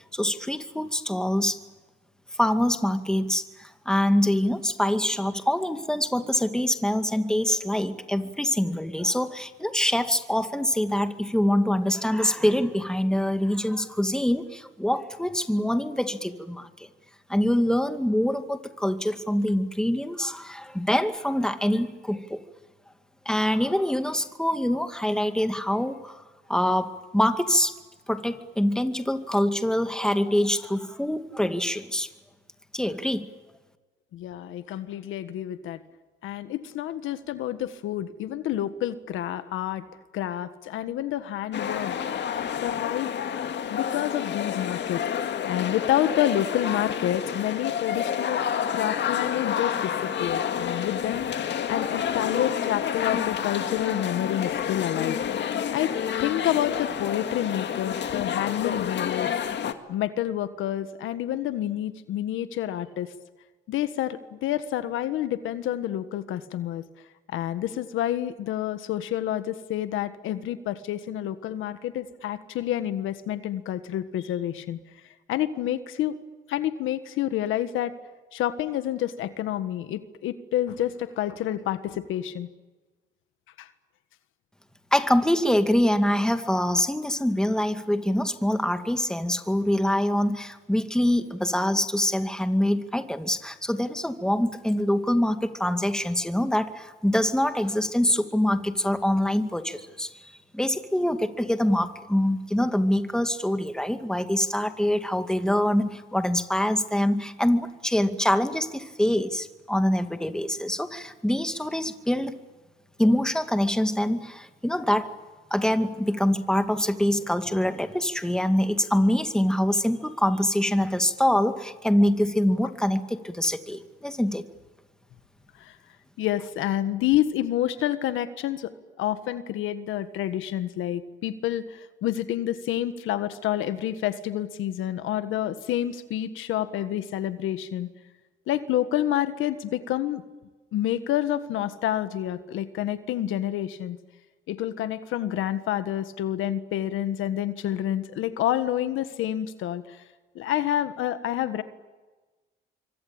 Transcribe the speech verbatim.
So street food stalls, farmers markets, and uh, you know spice shops all influence what the city smells and tastes like every single day. So you know chefs often say that if you want to understand the spirit behind a region's cuisine, walk through its morning vegetable market, and you'll learn more about the culture from the ingredients than from the any cookbook. And even UNESCO you know highlighted how uh, markets protect intangible cultural heritage through food traditions. Do you agree? Yeah, I completely agree with that. And it's not just about the food, even the local cra- art, crafts, and even the handwork survive because of these markets. And without the local markets, many traditional craftsmen would just disappear. And with them, an entire chapter of the cultural memory is still alive. I think about the poetry makers, the handmill weavers, metal workers, and even the mini- miniature artists. They sur- their survival depends on the local customers, and this is why the sociologists say that every purchase in a local market is actually an investment in cultural preservation. And it makes you and it makes you realize that shopping isn't just economy, it it is just a cultural participation. I completely agree, and I have uh, seen this in real life with you know small artisans who rely on weekly bazaars to sell handmade items. So there is a warmth in local market transactions, you know, that does not exist in supermarkets or online purchases. Basically, you get to hear the market, you know, the maker's story, right? Why they started, how they learned, what inspires them, and what ch- challenges they face on an everyday basis. So these stories build emotional connections then you know that again becomes part of city's cultural tapestry, and it's amazing how a simple conversation at a stall can make you feel more connected to the city, isn't it? Yes, and these emotional connections often create the traditions like people visiting the same flower stall every festival season or the same sweet shop every celebration. Like local markets become makers of nostalgia, like connecting generations. It will connect from grandfathers to then parents and then children's, like all knowing the same stall. I have uh, I have read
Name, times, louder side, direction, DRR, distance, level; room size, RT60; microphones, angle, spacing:
voice 1, 0.1-1.6 2.4-16.9 17.3-22.4 23.3-26.2 26.5-27.8 28.1-32.1 32.7-33.3 84.9-112.4 113.0-115.2 115.5-124.4, left 1 dB, 5° left, 8 dB, 2.2 m, -25 dB
voice 2, 34.1-35.8 36.2-39.8 40.1-41.9 42.6-43.1 43.7-48.4 48.7-55.2 55.7-55.9 56.2-59.3 59.9-63.1 63.7-66.8 67.3-74.8 75.3-76.1 76.5-77.9 78.3-82.5 83.6-83.7 125.6-125.7 126.2-128.7 129.0-137.9 138.5-140.2 140.7-144.0 144.5-150.0 150.3-151.6, left 12 dB, 90° left, 11 dB, 1.6 m, -28 dB
sound 1, 41.5-59.7, left 8 dB, 65° left, 2.1 m, -29 dB
26.0 x 24.5 x 8.9 m, 1.2 s
cardioid pair, 90°, 20 cm